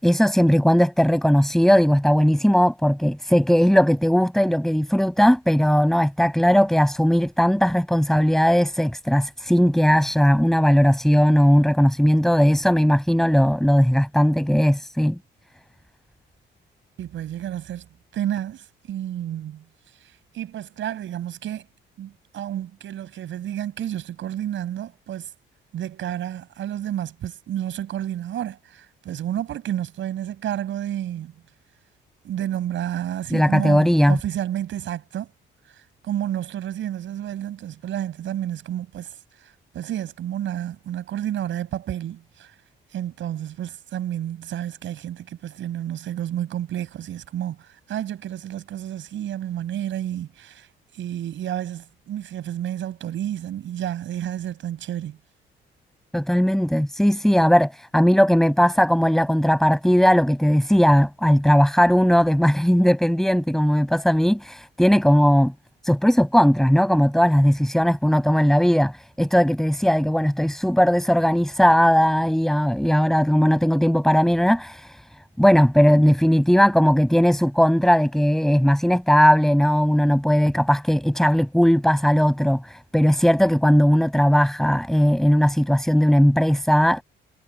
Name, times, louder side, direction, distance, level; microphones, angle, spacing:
voice 1, 0.0-15.2 33.3-34.2 56.1-65.5 65.8-75.1 75.4-87.0, equal, ahead, 7.0 m, -18 dB
voice 2, 17.0-17.9 18.1-19.6 20.0-21.7 22.0-25.3 25.7-31.3 32.2-35.3 35.7-42.5 42.9-55.2, right 11 dB, 75° right, 7.1 m, -30 dB
cardioid pair, 90°, 20 cm